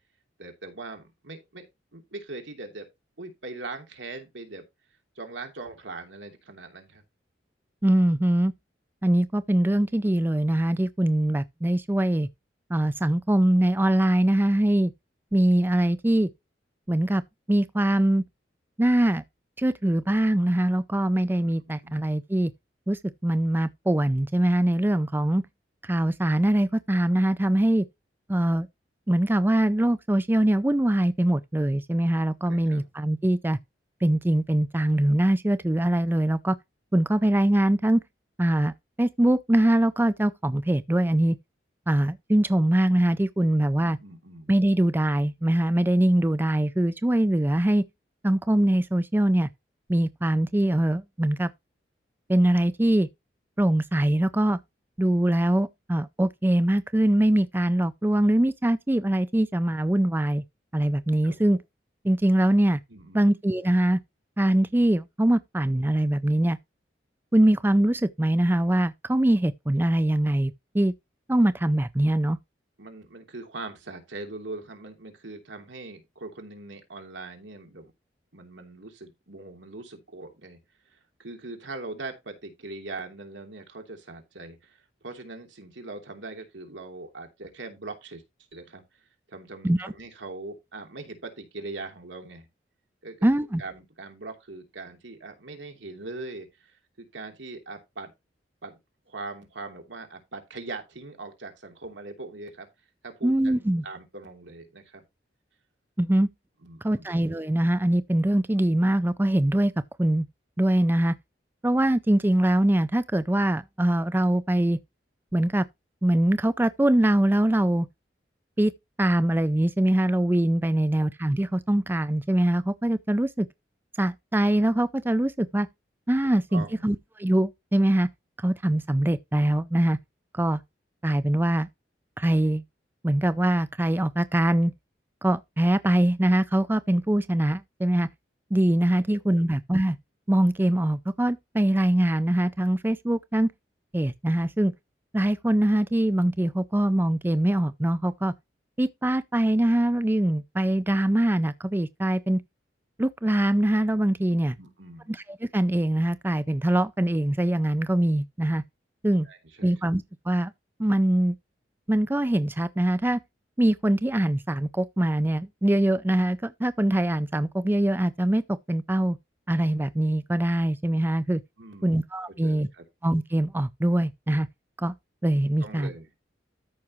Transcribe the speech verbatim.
แต่แต่ว่าไม่ไม่ไม่เคยที่จะแบบอุ๊ยไปล้างแค้นไปแบบจองล้างจองผลาญอะไรขนาดนั้นครับอือฮึอันนี้ก็เป็นเรื่องที่ดีเลยนะคะที่คุณแบบได้ช่วยอ่าสังคมในออนไลน์นะคะให้มีอะไรที่เหมือนกับมีความน่าเชื่อถือบ้างนะคะแล้วก็ไม่ได้มีแต่อะไรที่รู้สึกมันมาป่วนใช่ไหมคะในเรื่องของข่าวสารอะไรก็ตามนะคะทำให้เอ่อเหมือนกับว่าโลก social เนี่ยวุ่นวายไปหมดเลยใช่ไหมคะแล้วก็ไม่มีใช่ครับความที่จะเป็นจริงเป็นจังหรือน่าเชื่อถืออะไรเลยแล้วก็ คุณก็ไปรายงานทั้งอ่าเฟซบุ๊กนะคะแล้วก็เจ้าของเพจด้วยอันนี้อ่าชื่นชมมากนะคะที่คุณแบบว่าอืมไม่ได้ดูดายนะคะไม่ได้นิ่งดูดายคือช่วยเหลือให้สังคมใน social เนี่ยมีความที่เอ่อเหมือนกับเป็นอะไรที่โปร่งใสแล้วก็ดูแล้วเอ่อโอเคมากขึ้นไม่มีการหลอกลวงหรือมิจฉาชีพอะไรที่จะมาวุ่นวายอะไรแบบนี้ซึ่งจริงๆแล้วเนี่ยๆอืมบางทีนะคะการที่เขามาปั่นอะไรแบบนี้เนี่ย คุณมีความรู้สึกไหมนะคะว่าเขามีเหตุผลอะไรยังไงที่ต้องมาทำแบบเนี้ยเนาะมันมันคือความสะใจล้วนๆครับมันมันคือทำให้คนคนหนึ่งในออนไลน์เนี่ยแบบมันมันรู้สึกโมโหมันรู้สึกโกรธไงคือคือถ้าเราได้ปฏิกิริยานั้นแล้วเนี่ยเขาจะสะใจเพราะฉะนั้นสิ่งที่เราทำได้ก็คือเราอาจจะแค่บล็อกเฉยๆนะครับทำอือฮึทำทำให้เขาอ่าไม่เห็นปฏิกิริยาของเราไงก็ก็คืออาการการบล็อกคือการที่อ่าไม่ได้เห็นเลยคือการที่อ่าปัดปัดความความแบบว่าอ่าปัดขยะทิ้งออกจากสังคมอะไรพวกนี้อะครับถ้าพูอืดกันม ตามตรงเลยนะครับอือฮึอืเข้าใจมเลยนะคะอันนี้เป็นเรื่องที่ดีมากแล้วก็เห็นด้วยกับคุณด้วยนะคะเพราะว่าจริงๆแล้วเนี่ยถ้าเกิดว่าเอ่อเราไปเหมือนกับเหมือนเขากระตุ้นเราแล้วเราปี๊ดตามอะไรอย่างงี้ใช่ไหมคะเราวีนไปในแนวทางที่เขาต้องการใช่ไหมคะเขาก็จะจะรู้สึกสะใจแล้วเขาก็จะรู้สึกว่าอาสิ่งก็ที่เขายั่วยุใช่ไหมคะเขาทำสำเร็จแล้วนะคะก็กลายเป็นว่าใครเหมือนกับว่าใครออกอาการ ก็แพ้ไปนะคะเขาก็เป็นผู้ชนะใช่ไหมคะดีนะคะที่คุณแบบว่ามองเกมออกแล้วก็ไปรายงานนะคะทั้งเฟซบุ๊กทั้งเพจนะคะซึ่งหลายคนนะคะที่บางทีเขาก็มองเกมไม่ออกเนาะเขาก็ปี๊ดป๊าดไปนะคะยิ่งไป drama หนักเข้าไปอีกกลายเป็นลุกลามนะคะแล้วบางทีเนี่ยอืมคนไทยด้วยกันเองนะคะกลายเป็นทะเลาะกันเองเสียอย่างงั้นก็มีนะคะซึ่งๆใช่มีความรู้ๆสึกว่ามันมันก็เห็นชัดนะคะถ้า มีคนที่อ่านสามก๊กมาเนี่ยเยอะๆนะคะก็ถ้าคนไทยอ่านสามก๊กเยอะๆอาจจะไม่ตกเป็นเป้าอะไรแบบนี้ก็ได้ใช่ไหมคะคืออืมคุณก็เข้าใจมีเลยครับมองเกมออกด้วยนะคะก็เลยมีการ ต้องเลย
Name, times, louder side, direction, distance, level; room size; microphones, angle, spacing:
voice 1, 0.4-1.7 1.9-2.9 3.2-4.6 5.1-7.0 21.4-21.5 21.8-22.1 32.4-32.8 43.8-44.5 61.2-61.4 62.9-63.2 72.8-77.9 78.3-80.6 80.9-88.2 88.5-88.8 89.3-92.5 93.0-93.3 93.6-98.1 98.6-98.8 99.1-102.7 103.0-105.0 106.6-107.1 120.6-120.9 126.5-126.9 154.3-155.1 159.2-159.7 171.6-172.8 175.6-176.1, right 3 dB, 85° right, 2.9 m, -41 dB
voice 2, 7.8-8.5 9.0-12.3 12.7-14.9 15.3-16.3 16.9-17.2 17.5-18.2 18.8-19.2 19.6-22.5 22.9-25.4 25.8-27.8 28.3-28.7 29.1-33.6 34.0-36.6 36.9-38.0 38.4-38.7 39.0-41.4 41.9-44.0 44.5-47.8 48.2-49.5 49.9-51.5 52.3-53.1 53.6-54.6 55.0-60.4 60.7-61.6 62.0-62.8 63.1-64.0 64.4-66.6 67.3-70.9 71.3-72.4 89.6-89.9 93.2-93.6 103.2-103.8 106.0-106.3 106.8-109.7 110.0-110.2 110.6-111.1 111.6-114.8 115.3-115.6 116.0-117.9 118.6-118.7 119.0-123.5 124.0-125.7 126.1-128.1 128.4-130.0 130.4-130.6 131.0-131.7 132.2-132.6 133.0-134.7 135.2-138.1 138.5-140.0 140.3-143.5 143.9-144.7 145.1-148.3 148.8-152.4 153.0-154.6 155.1-158.6 159.0-159.3 159.6-160.5 160.8-161.3 161.9-163.2 163.6-169.2 169.5-171.4 171.8-172.7 173.0-174.5 174.8-174.9 175.2-175.9, right 1 dB, 10° right, 0.4 m, -23 dB
13.5 x 6.0 x 3.0 m
head